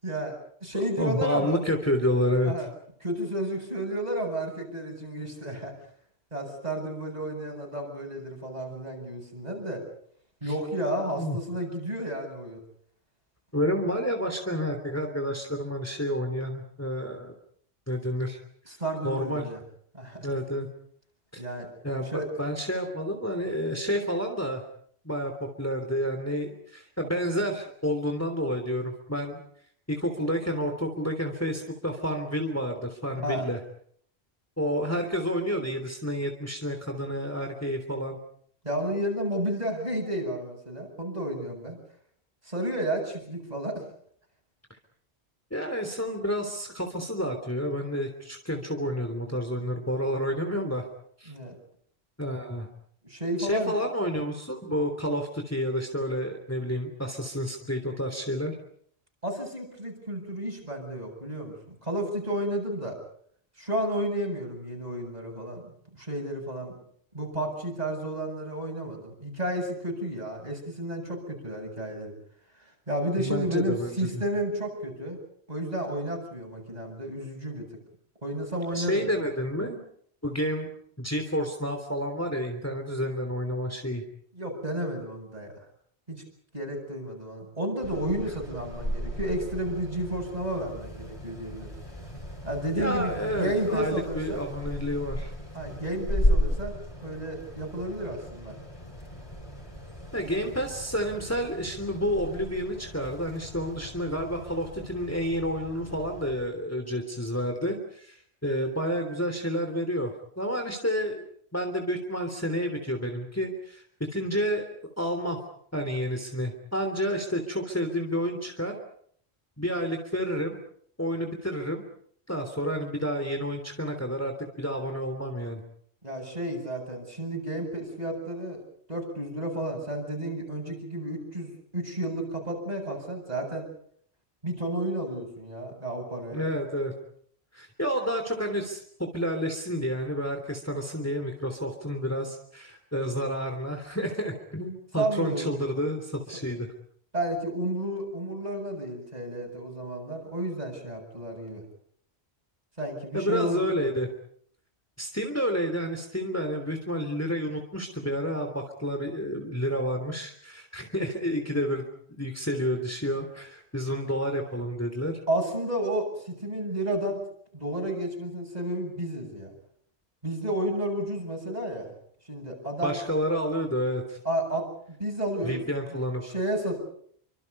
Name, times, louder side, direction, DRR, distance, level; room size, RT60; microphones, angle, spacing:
voice 1, 0.0-0.3 0.6-1.6 2.4-2.7 3.0-5.7 6.3-9.8 10.4-12.6 18.7-19.6 19.9-20.3 21.4-21.7 22.1-22.3 33.2-33.5 38.6-41.8 42.4-43.8 51.3-51.5 53.0-53.8 59.2-63.0 63.6-66.8 67.1-72.1 72.9-75.2 75.5-77.6 78.2-79.1 84.3-85.5 86.1-86.2 86.5-91.7 92.4-94.4 95.5-98.6 126.0-128.6 128.9-133.7 134.4-136.5 145.0-145.7 147.1-151.6 152.8-153.6 165.3-167.2 167.5-169.5 170.2-171.9 172.3-173.0 174.2-174.7 175.0-175.6 175.9-176.8, right 1 dB, 40° right, 2 dB, 8.1 m, -31 dB
voice 2, 1.0-2.5 10.4-10.5 11.1-11.4 13.5-17.3 17.9-18.4 19.0-19.4 20.2-20.7 21.8-24.6 25.0-29.4 29.9-33.6 34.6-38.2 45.5-50.9 51.2-51.3 52.2-52.7 53.4-58.6 73.2-74.2 78.7-79.8 80.2-80.7 81.0-84.0 92.8-95.3 100.1-108.2 108.4-110.1 110.4-111.2 111.5-113.8 114.1-114.6 115.0-115.4 115.7-118.7 119.6-120.6 121.0-121.8 122.3-125.6 136.3-136.9 137.5-146.7 153.1-154.1 155.0-165.2 172.8-174.2 175.4-176.2, equal, 15° left, 4 dB, 3.2 m, -30 dB
sound 1, 87.8-106.5, equal, 30° left, 5.7 m, -35 dB
29.0 x 25.0 x 5.5 m, 0.64 s
omnidirectional pair, 1.1 m